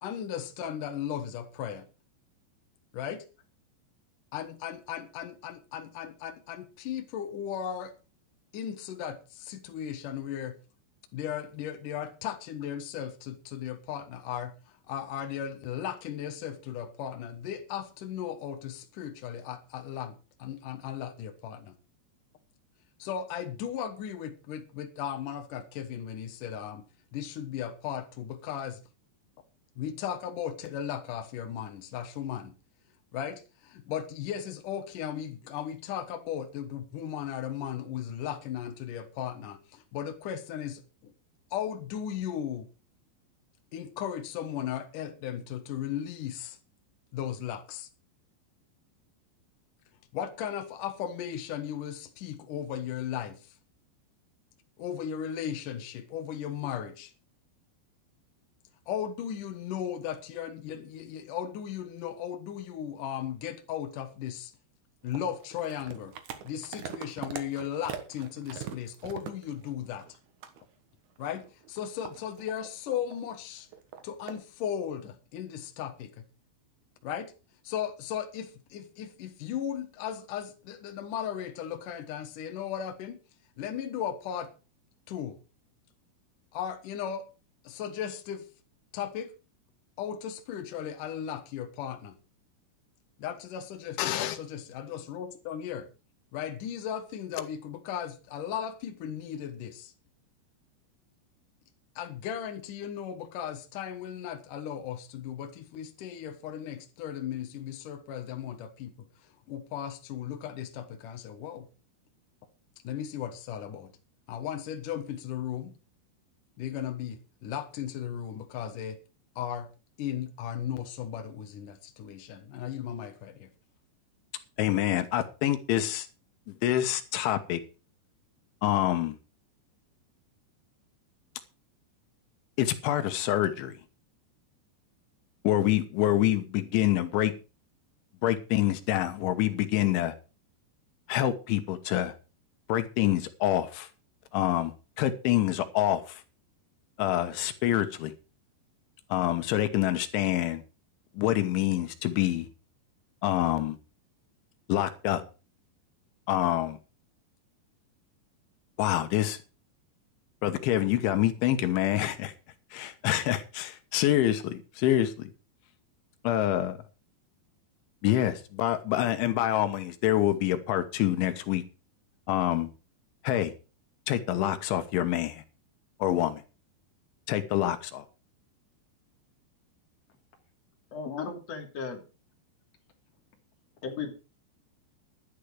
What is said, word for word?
understand that love is a prayer, right? And and and and and and and, and, and people who are into that situation where they are they are, they are attaching themselves to, to their partner, or are, are they are locking themselves to their partner, they have to know how to spiritually at, at lock and, and, and lock their partner. So I do agree with with with uh, man of God Kevin when he said um this should be a part two, because we talk about take the lock off your man slash woman, right? But yes, it's okay, and we and we talk about the, the woman or the man who is locking onto their partner. But the question is, how do you encourage someone or help them to, to release those locks? What kind of affirmation you will speak over your life, over your relationship, over your marriage? How do you know that you're, you, you, how do you know, how do you um, get out of this love triangle, this situation where you're locked into this place? How do you do that? Right? So, so, so there's so much to unfold in this topic, right? So, so if, if, if, if you, as, as the, the moderator, look at it and say, you know what happened? Let me do a part two, or, you know, suggestive topic, how to spiritually unlock your partner. That is a suggestion. I, suggest, I just wrote it down here, right? These are things that we could, because a lot of people needed this. I guarantee you know, because time will not allow us to do, but if we stay here for the next thirty minutes, you'll be surprised the amount of people who pass through, look at this topic and say, wow, let me see what it's all about. And once they jump into the room, they're going to be locked into the room because they are in or know somebody who's in that situation. And I yield my mic right here. Amen. I think this this topic, um, it's part of surgery, where we where we begin to break break things down, where we begin to help people to break things off, um, cut things off uh, spiritually, um, so they can understand what it means to be um, locked up. Um, wow, this, Brother Kevin, you got me thinking, man. seriously, seriously. Uh, yes, by, by, and by all means, there will be a part two next week. Um, hey, take the locks off your man or woman. Take the locks off. Oh, I don't think that every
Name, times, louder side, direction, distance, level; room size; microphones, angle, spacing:
voice 1, 0.0-1.9 2.9-3.2 4.3-7.9 8.5-10.6 11.1-14.5 14.9-21.8 23.0-26.8 27.1-28.8 29.8-32.6 33.1-41.1 41.5-42.7 43.7-46.6 47.1-47.9 50.1-53.5 54.8-57.1 58.9-64.5 65.0-66.2 66.4-70.2 71.2-73.7 74.0-76.3 77.0-77.3 77.6-83.2 83.6-84.5 85.1-85.4 86.5-87.2 87.6-88.5 88.9-89.3 90.0-92.2 93.2-95.9 96.3-99.9 102.0-109.1 109.5-111.7 112.8-113.9 114.3-115.8 116.6-119.0 119.4-119.7 120.0-123.5, left 9 dB, 65° left, 2.3 m, -36 dB
sound 1, 65.1-70.2 70.4-70.6 71.2-73.2 73.7-74.4, right 8 dB, 65° right, 2.0 m, -42 dB
voice 2, 94.0-94.4 124.6-126.1 126.5-127.6 128.6-129.2 132.6-133.7 135.5-137.3 138.2-140.2 141.1-142.2 142.7-143.9 144.3-146.2 147.0-148.1 149.1-150.6 151.2-152.5 153.2-153.8 154.7-155.2 156.3-156.8 158.8-159.4 160.4-162.3 162.7-165.3 166.2-166.8 168.0-171.6 172.3-172.7 173.2-173.5 174.1-175.4 176.0-176.4 177.3-178.1, left 13 dB, 90° left, 3.5 m, -26 dB
voice 3, 180.9-182.0 183.8-184.1, left 5 dB, 40° left, 3.5 m, -35 dB
11.5 x 10.5 x 4.9 m
omnidirectional pair, 5.2 m